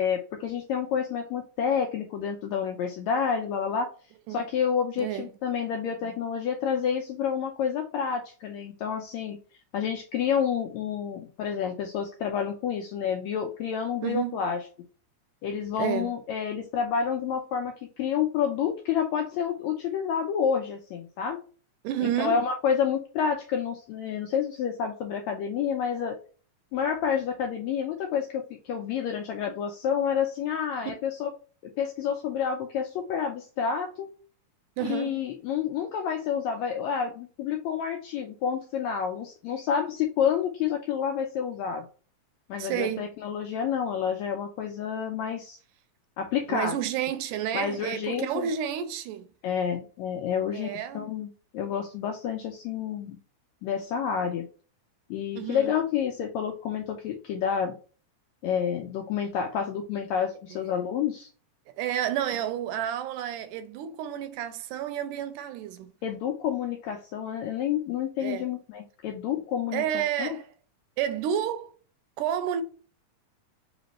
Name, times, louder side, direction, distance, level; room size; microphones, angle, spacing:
voice 1, 0.0-3.9 4.3-9.4 9.7-14.6 15.4-21.4 22.0-26.2 26.7-31.3 31.8-34.1 34.8-41.9 42.5-45.6 46.2-46.8 47.5-48.5 49.4-53.2 53.6-54.4 55.1-57.7 58.4-61.3 66.0-70.4, left 7 dB, 85° left, 1.6 m, -29 dB
voice 2, 5.0-5.3 14.0-14.4 15.8-16.1 21.8-22.4 34.8-35.2 42.6-43.1 46.5-49.3 50.5-51.1 55.3-55.7 61.8-65.9 68.2-68.5 69.7-70.5 71.0-71.7 72.2-72.6, right 10 dB, 85° right, 2.1 m, -30 dB
5.0 x 3.1 x 2.9 m
omnidirectional pair, 3.7 m